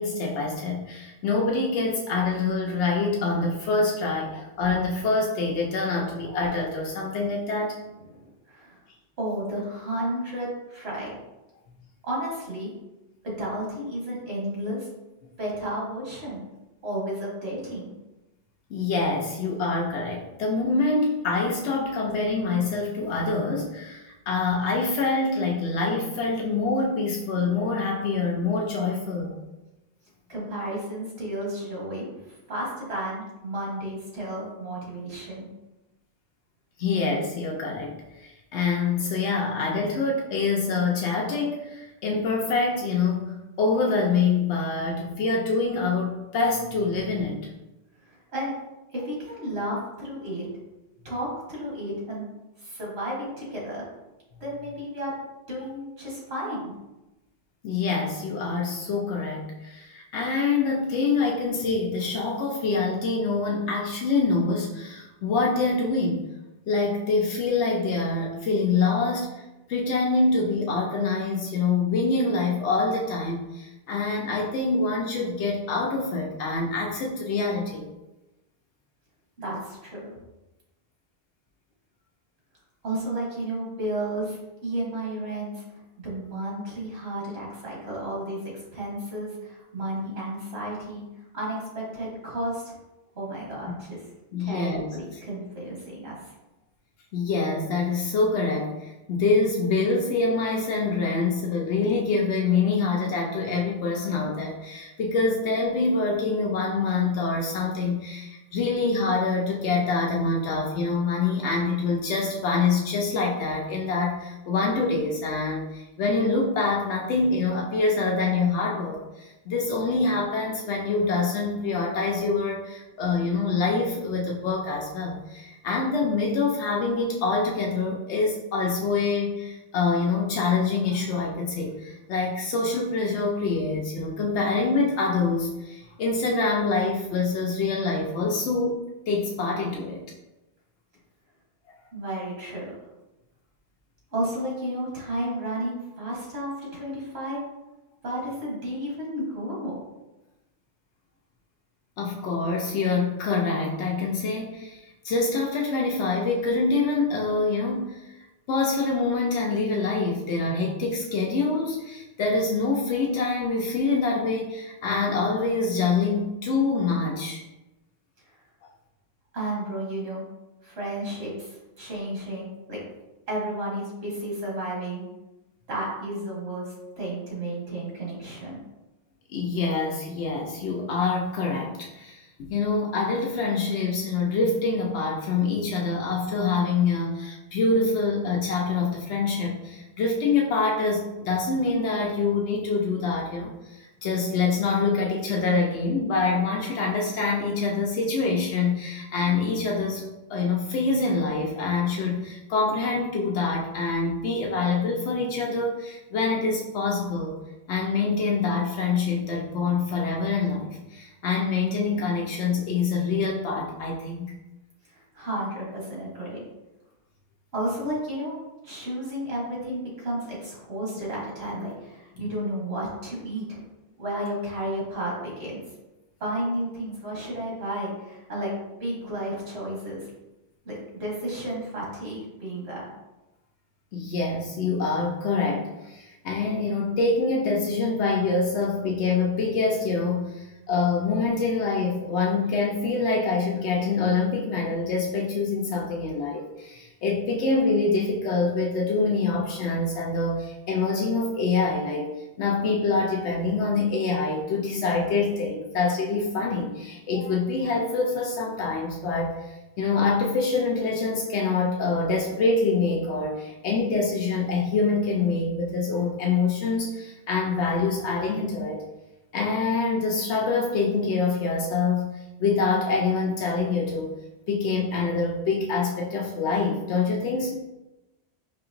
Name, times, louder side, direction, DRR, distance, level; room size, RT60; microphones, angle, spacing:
voice 1, 0.0-7.8 18.7-29.4 36.8-47.4 55.6-55.7 57.6-66.3 66.7-69.4 69.7-77.9 94.3-94.8 95.1-95.2 97.1-140.0 152.0-158.1 158.5-167.4 179.3-200.0 200.3-207.3 207.7-214.3 222.2-222.3 233.9-252.1 252.4-268.8 269.3-274.1 274.5-277.5, left 4 dB, 90° left, -1 dB, 0.9 m, -25 dB
voice 2, 8.1-8.8 9.2-11.1 12.0-12.7 13.2-14.9 15.4-16.4 16.8-17.9 30.3-35.5 48.0-48.5 48.9-50.5 51.0-52.3 52.6-53.8 54.4-55.1 55.5-56.7 79.4-80.1 82.8-85.6 86.0-91.0 91.3-92.7 93.1-94.0 94.4-96.3 141.9-142.7 144.1-147.4 148.0-149.8 169.3-170.2 170.6-172.8 173.3-175.0 175.7-178.6 214.9-216.4 217.5-218.3 218.6-223.6 224.0-225.6 226.2-228.5 228.8-230.1 230.6-232.9, right 1 dB, 70° right, -4 dB, 1.6 m, -32 dB
4.8 x 2.8 x 2.5 m, 1.0 s
omnidirectional pair, 1.1 m